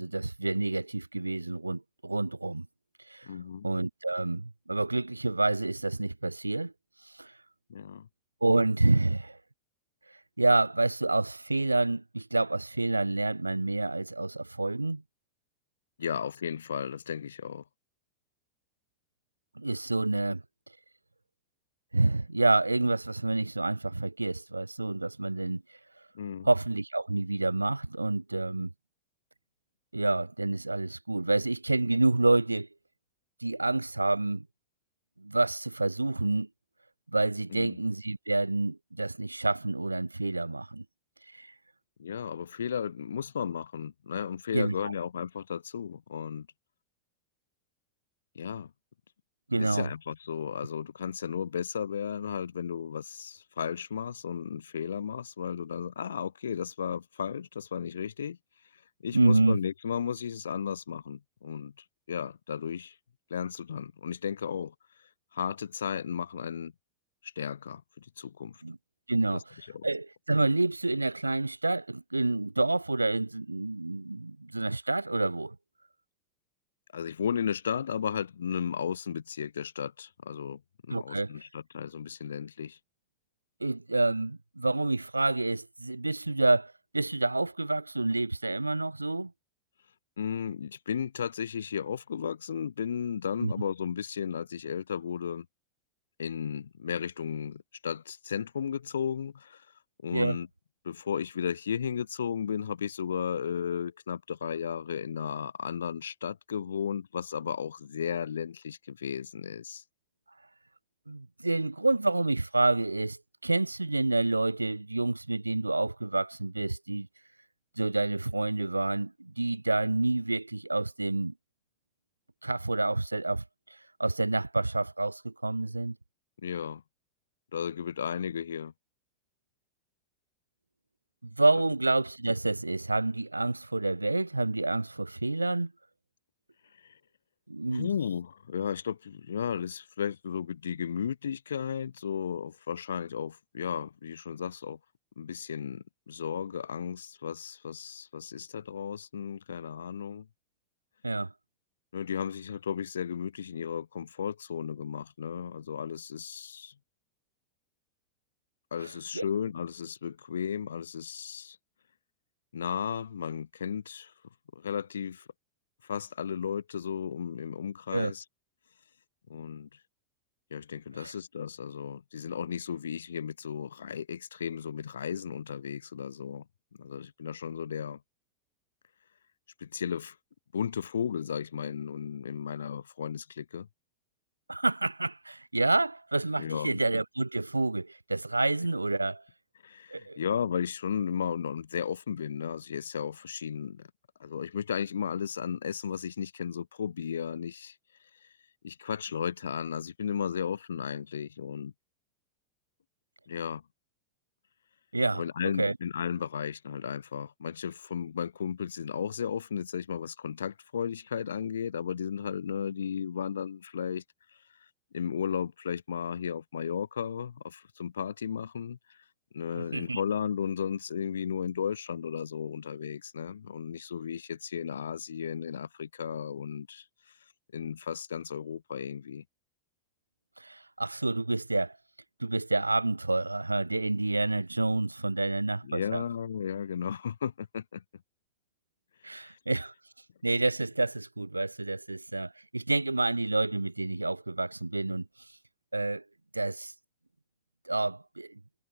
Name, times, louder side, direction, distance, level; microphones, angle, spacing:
voice 1, 0.0-2.7 3.1-3.3 3.6-6.7 7.1-7.3 8.4-9.4 10.4-15.0 19.6-20.4 21.9-25.6 26.4-28.7 29.9-32.7 33.4-34.5 35.2-36.5 37.1-40.8 41.4-41.5 44.5-44.9 49.5-49.9 59.1-59.6 68.6-68.8 69.1-69.6 69.8-75.6 80.9-81.3 83.6-89.3 93.4-93.5 100.1-100.4 111.1-113.2 113.4-117.1 117.8-121.3 122.4-123.4 124.0-125.9 131.2-135.7 137.5-137.9 151.0-151.3 159.1-159.2 167.9-168.1 171.0-171.1 184.5-189.2 189.9-190.2 204.9-205.8 219.6-220.0 230.4-231.7 232.2-236.0 239.0-239.7 240.2-245.1 245.7-246.0 246.3-246.7 247.7-248.4, right 2 dB, 85° right, 5.6 m, -28 dB
voice 2, 3.2-3.7 7.7-8.1 16.0-17.6 26.1-26.5 37.5-37.8 42.0-46.5 48.3-48.7 49.6-58.4 59.0-61.7 62.1-62.9 63.3-64.7 65.3-66.7 67.2-68.6 69.3-69.4 69.7-69.9 76.9-80.6 80.9-82.8 90.2-95.5 96.2-99.6 100.0-100.5 100.8-109.8 126.4-126.8 127.5-128.7 136.8-136.9 137.7-144.8 145.2-150.3 151.9-156.7 158.7-161.6 162.5-164.1 164.5-165.3 165.8-168.2 169.3-169.7 170.5-176.4 176.8-178.0 179.6-180.1 180.5-183.7 186.4-186.8 189.6-193.9 194.2-197.7 198.6-201.7 203.3-203.6 205.1-214.0 214.9-219.0 219.3-226.8 227.5-229.2 235.6-237.8 239.2-239.3, left 8 dB, 70° left, 5.2 m, -34 dB
figure-of-eight pair, 90°, 0 cm